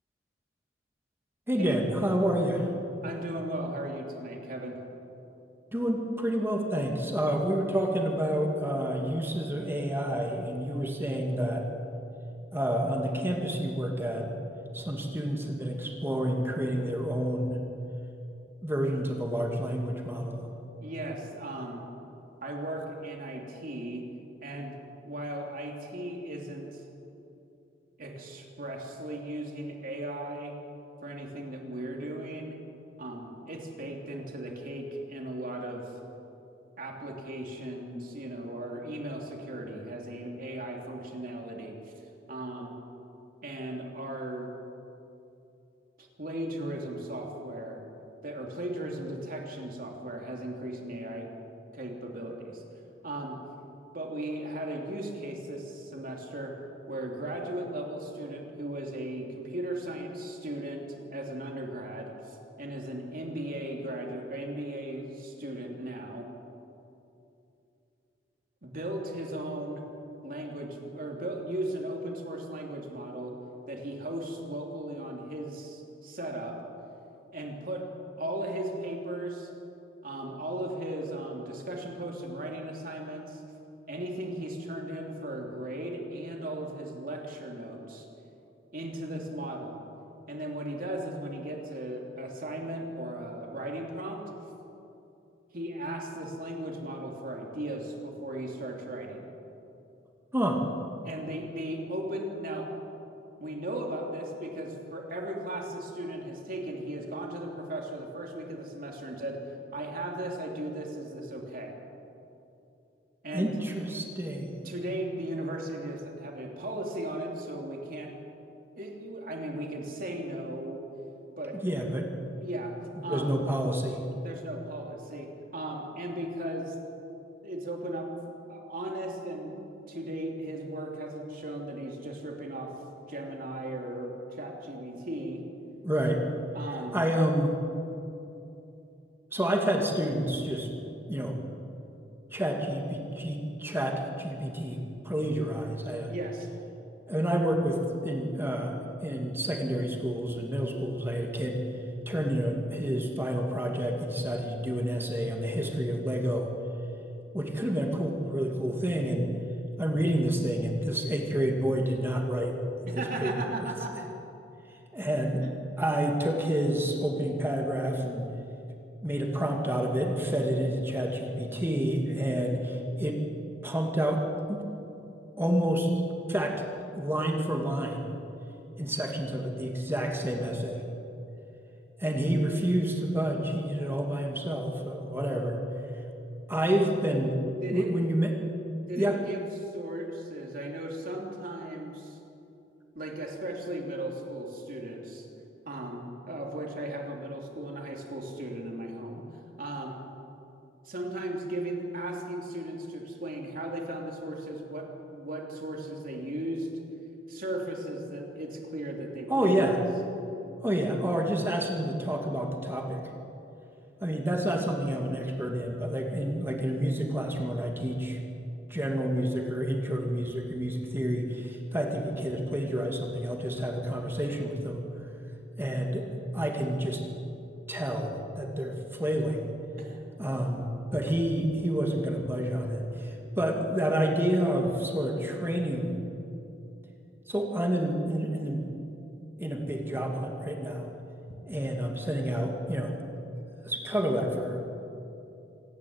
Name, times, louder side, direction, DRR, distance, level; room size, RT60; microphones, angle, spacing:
voice 1, 1.5-2.7 5.7-11.7 12.5-14.3 14.7-17.6 18.6-20.5 100.3-100.6 113.3-114.7 121.5-122.1 123.1-124.0 135.8-136.2 136.9-137.5 139.3-140.7 141.1-141.4 142.3-146.1 147.1-151.7 152.1-156.5 157.3-159.3 159.8-162.6 162.9-163.7 164.9-165.4 165.8-168.3 169.0-173.2 173.6-174.2 174.5-174.6 175.4-175.9 176.3-176.6 176.9-178.1 178.8-180.8 182.0-185.6 186.5-187.4 187.7-188.3 189.0-189.2 209.3-209.8 210.6-213.0 214.0-218.2 218.7-224.9 225.6-226.1 226.3-227.0 227.7-229.5 230.2-236.0 237.3-238.6 239.4-240.9 241.5-243.0 243.6-244.6, right 1 dB, 15° right, 1 dB, 2.3 m, -29 dB
voice 2, 3.0-4.8 20.8-21.8 22.4-24.1 24.4-24.7 25.0-26.8 28.0-30.5 31.0-32.6 33.0-35.9 36.8-41.8 42.3-42.8 43.4-44.5 46.0-47.8 48.2-51.3 51.7-52.6 53.0-53.4 53.9-56.5 56.9-66.3 68.6-69.8 70.2-73.3 73.7-76.6 77.3-77.8 78.2-79.5 80.0-83.4 83.9-88.0 88.7-89.7 90.3-94.2 95.5-99.2 101.0-102.6 103.4-109.4 109.7-111.7 113.2-113.5 114.6-118.1 118.8-120.8 121.4-121.6 122.4-122.7 123.0-123.4 124.2-126.7 127.4-128.1 128.5-132.7 133.1-135.4 136.5-137.0 146.1-146.5 162.9-164.0 165.4-165.5 187.6-187.9 188.9-192.2 192.9-195.2 195.7-199.3 199.6-200.0 200.8-206.7 207.3-209.8 229.8-230.0, right 1 dB, 50° right, 1 dB, 3.2 m, -37 dB
26.5 x 10.5 x 9.7 m, 2.8 s
head